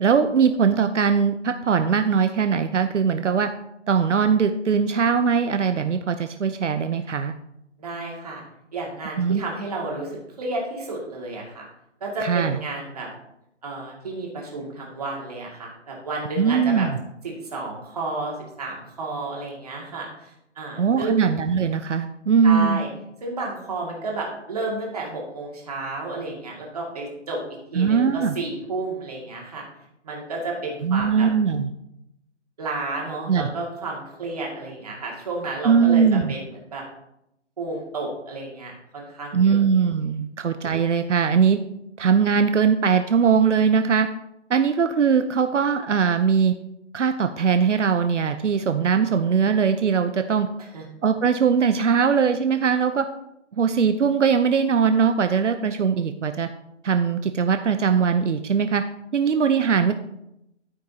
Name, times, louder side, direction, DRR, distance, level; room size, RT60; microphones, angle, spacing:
voice 1, 0.0-3.5 3.9-7.3 9.2-9.4 12.2-12.6 16.4-17.0 20.8-22.8 27.7-28.3 30.8-31.7 33.3-33.5 35.6-36.3 39.3-41.6 42.0-44.1 44.5-46.5 46.9-50.5 51.0-53.1 53.5-56.5 56.8-58.8 59.1-59.9, right 6 dB, 80° right, 8 dB, 0.7 m, -20 dB
voice 2, 7.8-8.4 8.7-11.7 12.0-13.1 13.6-16.9 17.5-21.2 22.4-22.9 23.2-27.4 27.7-29.6 30.0-31.3 32.6-36.4 36.7-36.8 37.6-39.6 50.7-50.8, right 2 dB, 30° right, -2 dB, 2.2 m, -31 dB
13.5 x 5.3 x 2.8 m, 0.83 s
hypercardioid pair, 170°, 36 cm